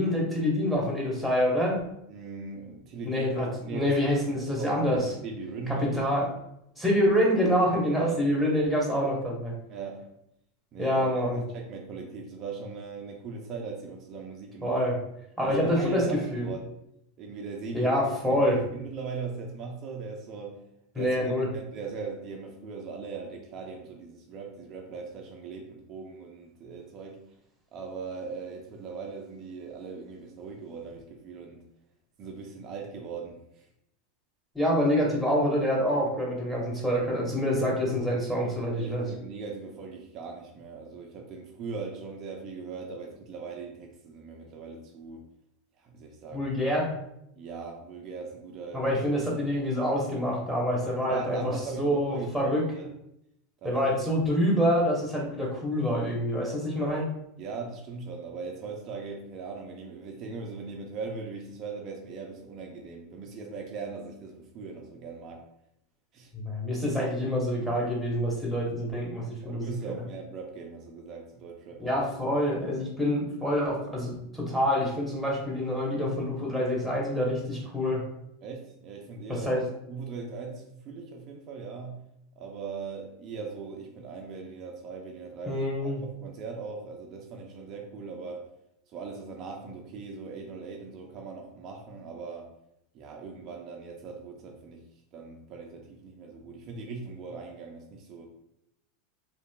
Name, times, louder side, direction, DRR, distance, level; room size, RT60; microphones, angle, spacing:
voice 1, 0.0-1.8 3.1-5.1 5.7-6.3 6.8-9.5 10.8-11.4 14.6-15.0 15.4-16.5 17.7-18.6 20.9-21.5 34.5-39.0 46.3-46.9 48.7-52.7 53.6-57.1 66.3-69.7 71.8-78.0 79.3-79.6 85.4-86.0, equal, 5° left, -3 dB, 1.1 m, -26 dB
voice 2, 2.1-3.3 3.5-6.0 8.0-8.3 9.7-10.0 10.7-11.1 11.3-14.7 15.4-16.7 17.2-17.9 18.3-20.6 20.9-21.1 21.5-27.2 27.7-31.7 32.2-33.7 38.7-45.2 45.8-46.5 47.4-48.9 51.1-52.9 53.6-53.8 57.4-65.4 66.1-66.3 69.4-72.0 78.4-79.5 79.9-82.1 82.4-88.5 88.9-92.5 92.9-94.8 95.1-98.2, right 4 dB, 45° right, 1 dB, 0.4 m, -39 dB
2.8 x 2.5 x 2.3 m, 0.79 s
hypercardioid pair, 105°, 0 cm